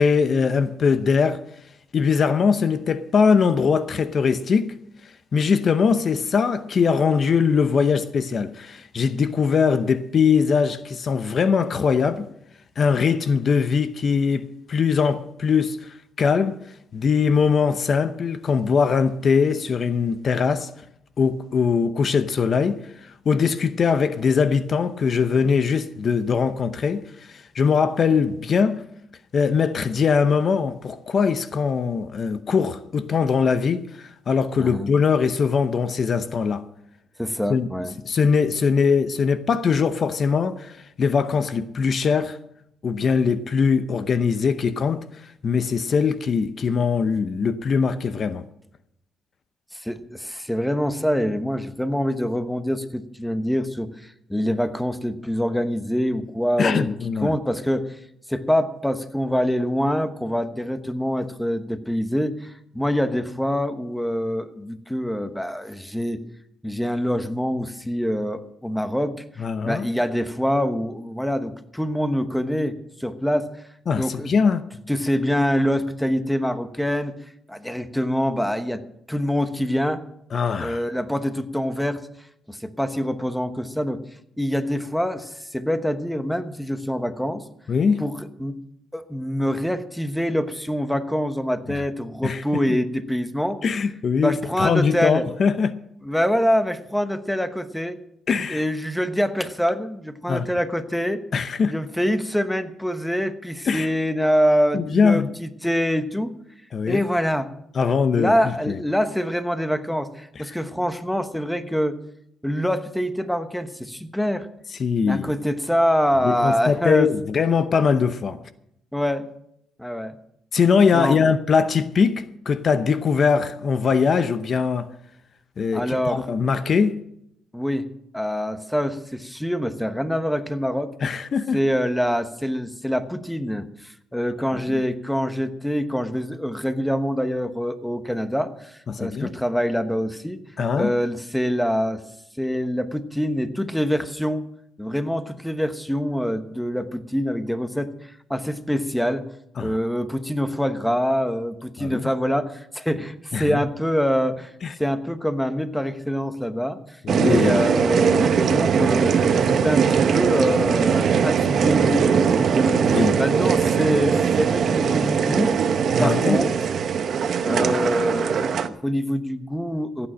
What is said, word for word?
euh, un peu d'air. Et bizarrement, ce n'était pas un endroit très touristique, mais justement, c'est ça qui a rendu le voyage spécial. J'ai découvert des paysages qui sont vraiment incroyables, un rythme de vie qui est plus en plus calme, des moments simples comme boire un thé sur une terrasse au, au coucher de soleil ou discuter avec des habitants que je venais juste de, de rencontrer. Je me rappelle bien euh, m'être dit à un moment pourquoi est-ce qu'on euh, court autant dans la vie alors que le bonheur est souvent dans ces instants-là. C'est Ce, ça, ouais. ce n'est, ce n'est, ce n'est pas toujours forcément les vacances les plus chères ou bien les plus organisées qui comptent, mais c'est celles qui, qui m'ont le plus marqué vraiment. C'est c'est vraiment ça. Et moi, j'ai vraiment envie de rebondir sur ce que tu viens de dire sur les vacances les plus organisées ou quoi, ou qui Ouais. comptent, parce que c'est pas parce qu'on va aller loin qu'on va directement être dépaysé. Moi, il y a des fois où, euh, vu que euh, bah, j'ai j'ai un logement aussi euh, au Maroc, bah, il Ah, y a des fois où, voilà, donc tout le monde me connaît sur place. ah, Donc, c'est bien. tu tu sais bien l'hospitalité marocaine, bah, directement, bah, il y a tout le monde qui vient. Ah, Euh, la porte est tout le temps ouverte. Donc, c'est pas si reposant que ça. Donc, il y a des fois, c'est bête à dire, même si je suis en vacances, oui. pour m- me réactiver l'option vacances dans ma tête, repos et dépaysement, bah, Oui, je ça prends un prend du temps. hôtel. Ben voilà, ben je prends un hôtel à côté et je, je le dis à personne. Je prends un hôtel Ah, à côté, je me fais une semaine posée, piscine, euh, c'est le bien. petit thé et tout. Et Oui, voilà. avant de Là, partir. là, c'est vraiment des vacances. Parce que franchement, c'est vrai que l'hospitalité marocaine, c'est super. Mais à Si, côté de j'ai ça, constaté vraiment pas mal de fois. ouais, ouais, ouais. Sinon, il y a, il y a un Non. plat typique que tu as découvert en voyage ou bien euh, qui t'a Alors, marqué. oui, euh, ça c'est sûr, mais ça n'a rien à voir avec le Maroc. C'est euh, la, c'est le- c'est la poutine. Euh, quand j'ai, quand j'étais, quand je vais régulièrement d'ailleurs euh, au Canada, Ah, c'est euh, parce que je bien. travaille là-bas aussi, Hein? euh, c'est la, c'est la poutine et toutes les versions, vraiment toutes les versions euh, de la poutine avec des recettes assez spéciales. Ah, Euh, poutine au foie gras, euh, ah poutine, oui. enfin voilà, c'est, c'est un peu, euh, c'est un peu comme un mets par excellence là-bas. Et, Oui. euh, et donc, j'étais un petit peu euh, intrigué au niveau du goût. Oui. Maintenant, c'est c'est vrai qu'au niveau du goût, par Oui. contre, euh, au niveau du goût,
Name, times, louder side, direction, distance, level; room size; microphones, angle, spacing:
voice 1, 0.0-1.4 1.9-4.7 5.3-12.3 12.8-16.6 16.9-20.7 21.2-28.8 29.3-36.6 37.5-37.7 38.0-42.4 42.8-45.0 45.4-48.4 56.6-57.3 69.4-69.9 73.9-74.6 80.3-80.8 87.7-88.0 92.2-92.4 93.6-95.7 98.3-98.6 100.3-100.5 101.3-101.7 103.7-103.9 104.7-105.3 106.7-107.0 107.7-108.8 114.8-115.3 116.2-118.4 120.5-124.9 125.6-127.0 131.0-131.6 134.7-134.8 138.9-139.3 140.6-140.9 149.6-149.8 151.8-152.1 153.3-153.6 154.6-154.7 157.0-157.6 162.9-163.2 166.0-166.4, left 5 dB, 50° left, 0.7 m, -21 dB
voice 2, 34.6-34.9 37.2-38.0 49.7-56.9 57.2-58.0 58.3-66.2 66.6-73.5 74.0-74.3 74.9-77.1 77.5-78.8 79.1-80.0 80.6-82.0 82.5-84.0 84.4-87.4 88.0-88.6 88.9-93.6 94.2-95.2 96.0-98.0 98.5-101.2 101.7-106.3 106.9-107.5 108.2-112.0 112.4-114.5 115.0-117.1 118.9-119.3 119.8-120.1 120.9-121.2 125.7-126.3 127.5-127.9 128.1-130.9 131.5-140.4 140.7-142.0 142.4-144.5 144.8-147.9 148.3-149.3 149.6-154.5 154.8-165.5 166.0-166.5 167.4-170.1, equal, 5° left, 1.0 m, -25 dB
sound 1, 157.1-168.7, right 7 dB, 60° right, 0.8 m, -20 dB
15.5 x 8.9 x 6.3 m
cardioid pair, 90°, 0 cm